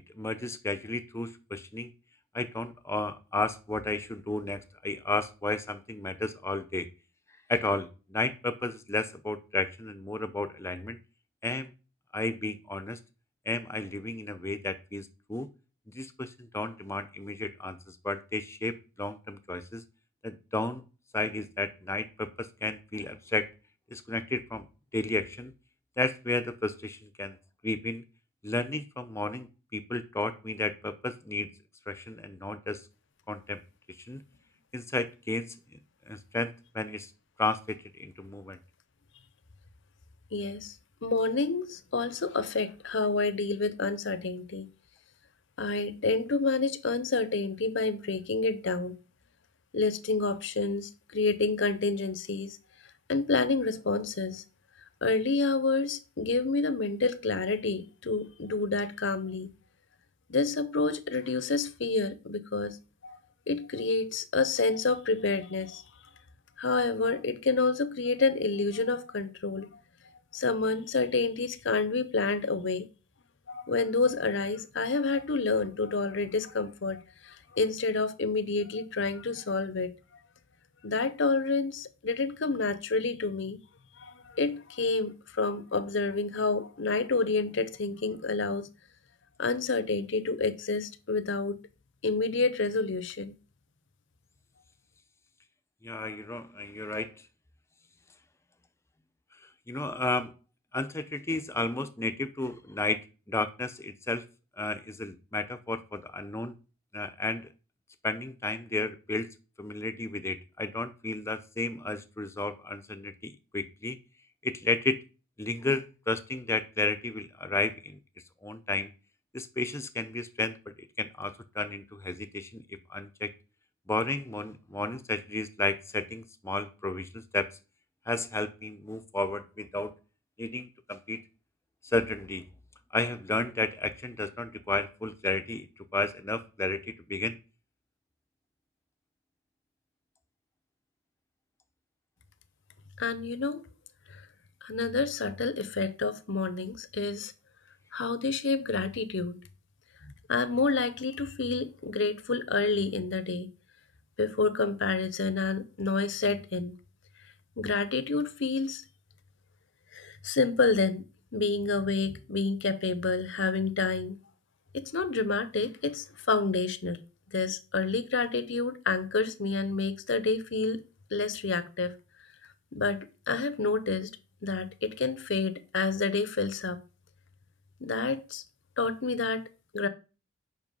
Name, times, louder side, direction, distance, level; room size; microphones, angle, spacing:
voice 1, 0.1-1.9 2.3-6.9 7.5-11.0 11.4-11.7 12.1-13.0 13.5-15.5 15.9-19.8 20.2-20.8 21.1-23.5 23.9-24.6 24.9-25.5 26.0-27.4 27.6-28.0 28.4-31.5 31.9-32.8 33.3-33.6 34.1-34.2 34.7-35.6 36.1-37.1 37.4-38.6 95.8-97.1 99.7-100.3 100.7-103.0 103.3-104.2 104.6-106.6 106.9-107.5 108.0-109.3 109.6-114.0 114.4-115.0 115.4-118.0 118.4-118.9 119.3-120.6 121.0-122.6 122.9-123.3 123.9-127.5 128.1-129.9 130.4-131.2 131.8-132.5 132.9-135.7 135.9-137.4, left 2 dB, 15° left, 0.6 m, -32 dB
voice 2, 40.3-40.8 41.0-44.7 45.6-49.0 49.7-52.6 53.1-54.4 55.0-59.5 60.3-62.8 63.0-63.2 63.5-65.8 66.6-69.7 70.0-72.9 73.5-80.0 80.8-83.6 84.0-88.7 89.4-91.6 92.0-93.4 143.0-143.6 144.1-144.2 144.6-147.3 147.9-149.4 150.3-153.5 154.2-156.7 157.6-158.8 159.9-161.0 161.3-164.2 164.7-167.0 167.3-170.8 171.1-171.9 172.7-174.1 174.4-176.8 177.8-178.4 178.8-179.4 179.7-179.9, left 4 dB, 55° left, 0.7 m, -29 dB
7.4 x 5.7 x 5.4 m
head